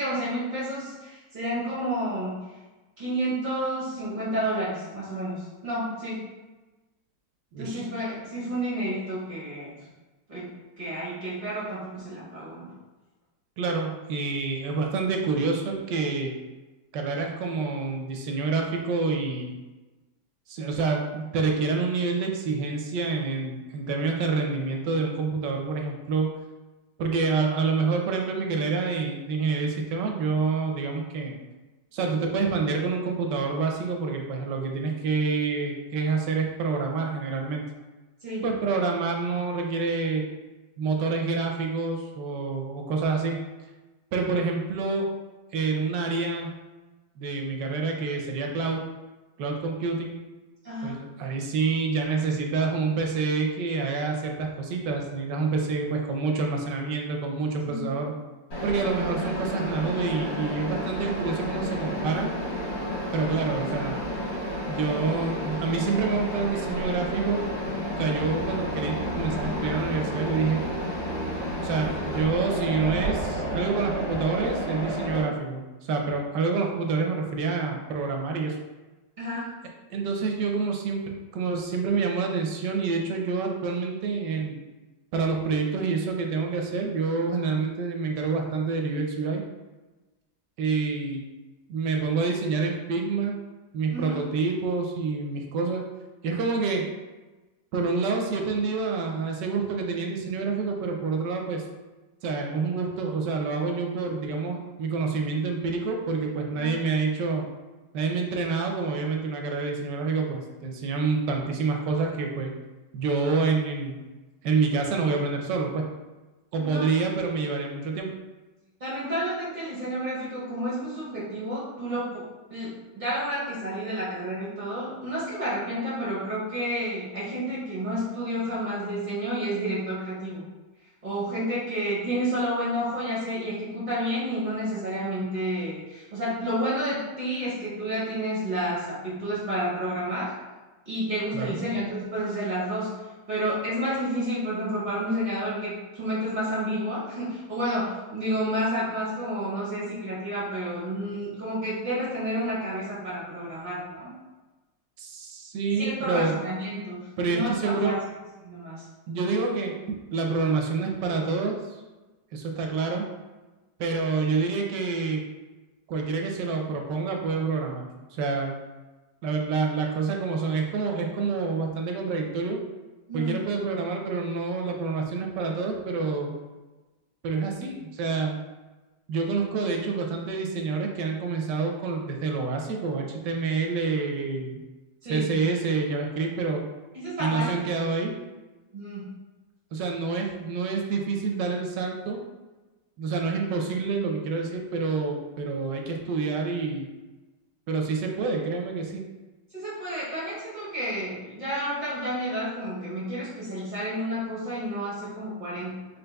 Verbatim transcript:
doce mil pesos serían como quinientos cincuenta dólares, más o menos. No, sí. Entonces sí Ush. fue, sí fue un dinerito que, pues, que hay, que el perro tampoco se la pagó, ¿no? Claro, y es bastante curioso que carreras como diseño gráfico y, sí, o sea, te requieran un nivel de exigencia en, en términos de rendimiento de un computador, por ejemplo, porque a, a lo mejor, por ejemplo, en mi carrera de, de ingeniería de sistemas, yo, digamos que, o sea, tú te puedes bandear con un computador básico porque pues lo que tienes que es hacer es programar generalmente. Y pues Sí, programar no requiere motores gráficos o, o cosas así. Pero por ejemplo, en un área de mi carrera que sería cloud, cloud computing, pues ajá, ahí sí ya necesitas un P C que haga ciertas cositas. Necesitas un P C pues con mucho almacenamiento, con mucho ujú, procesador, porque a lo mejor son cosas en la nube y, y es bastante curioso cómo se comparan. Pero claro, o sea, yo, a mí siempre me ha gustado el diseño gráfico. O sea, yo cuando quería comenzar a estudiar en la universidad, yo dije, o sea, yo si no es algo con los computadores, es diseño gráfico. O sea, pero algo con los computadores me refería a programar y eso. ajá, Entonces yo como siempre, como siempre me llamó la atención y de hecho yo actualmente en- para los proyectos y eso que tengo que hacer, yo generalmente me encargo bastante del U X U I y me pongo a diseñar en Figma mis ujú, prototipos y mis cosas. Y es como que por un lado sí he tendido a, a ese gusto que tenía en diseño gráfico, pero por otro lado pues, o sea, es un gusto, o sea, lo hago yo por, digamos, mi conocimiento empírico, porque pues nadie ajá, me ha dicho, nadie me ha entrenado, como obviamente una carrera de diseño gráfico, pues te enseñan tantísimas cosas que pues yo en, en, en mi casa no voy a aprender solo, pues. O no. podría, pero me llevaría mucho tiempo. Lamentablemente el diseño gráfico, como es muy subjetivo, tú lo, pu- l- ya a la hora que salí de la carrera y todo, no es que me arrepienta, pero creo que hay gente que no estudió jamás diseño y es director creativo. O gente que tiene solo buen ojo y hace y ejecuta bien y no necesariamente, o sea, lo bueno de ti es que tú ya tienes las aptitudes para programar y te gusta el Claro. diseño, entonces puedes hacer las dos. Pero es más difícil, por ejemplo, para un diseñador que su mente es más ambigua, o bueno, digo, más, a- más como, no sé si creativa, pero mm, como que debes tener una cabeza para programar, ¿no? Sí, Cierto pero, razonamiento. pero yo No estoy es tan seguro, fácil así nomás. yo digo que la programación no es para todos, eso está claro, pero yo diría que cualquiera que se lo proponga puede programar. O sea, la, la- las cosas como son, es como, es como bastante contradictorio. Cualquiera Ujú, puede programar, pero no, la programación no es para todos, pero, pero es así. O sea, yo conozco de hecho bastantes diseñadores que han comenzado con, desde lo básico, H T M L, sí, C S S, JavaScript, pero eso y está no se han fácil. quedado ahí. Ujú, O sea, no es, no es difícil dar el salto, o sea, no es imposible lo que quiero decir, pero, pero hay que estudiar y, pero sí se puede, créeme que sí. sí se puede. También siento que ya ahorita, ya a mi edad, como que me quiero especializar en una cosa y no hacer como cuarenta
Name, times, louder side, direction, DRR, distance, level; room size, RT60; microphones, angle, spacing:
voice 1, 0.0-2.4 3.0-6.2 7.6-9.7 10.3-10.5 10.8-12.7 38.2-38.4 50.6-51.0 57.7-57.9 79.2-79.5 93.9-94.2 106.5-106.7 116.6-116.9 118.8-122.2 122.5-130.5 131.0-140.3 140.9-142.9 143.3-154.1 155.8-157.9 158.4-158.8 173.1-173.4 185.0-185.3 186.9-187.6 188.7-189.0 199.5-205.8, equal, 30° right, -9 dB, 0.9 m, -30 dB
voice 2, 7.5-7.9 13.6-16.3 16.9-19.6 20.5-26.3 27.0-31.4 31.9-37.6 38.4-40.2 40.8-43.4 44.1-45.1 45.5-46.5 47.2-48.8 49.4-50.2 50.8-58.1 58.6-62.3 63.1-64.0 64.7-67.4 68.0-70.7 71.6-78.6 79.9-84.6 85.1-89.4 90.6-91.2 91.7-93.4 93.7-95.8 96.2-96.9 97.7-101.6 102.2-107.5 107.9-112.5 112.9-114.0 114.4-115.8 116.5-118.1 141.3-141.6 155.0-156.4 157.2-158.0 159.1-161.8 162.3-163.1 163.8-165.2 165.9-168.5 169.2-172.6 173.1-176.3 177.2-178.4 179.1-184.6 185.1-186.6 187.2-188.2 189.7-192.2 193.0-196.9 197.7-199.0, right 4 dB, 75° right, 2 dB, 1.2 m, -27 dB
Mechanisms, 58.5-75.2, equal, 85° left, 2.4 m, -31 dB
sound 1, 68.2-73.5, right 2 dB, 10° right, 1.0 m, -38 dB
4.0 x 3.9 x 2.2 m, 1.2 s
omnidirectional pair, 2.0 m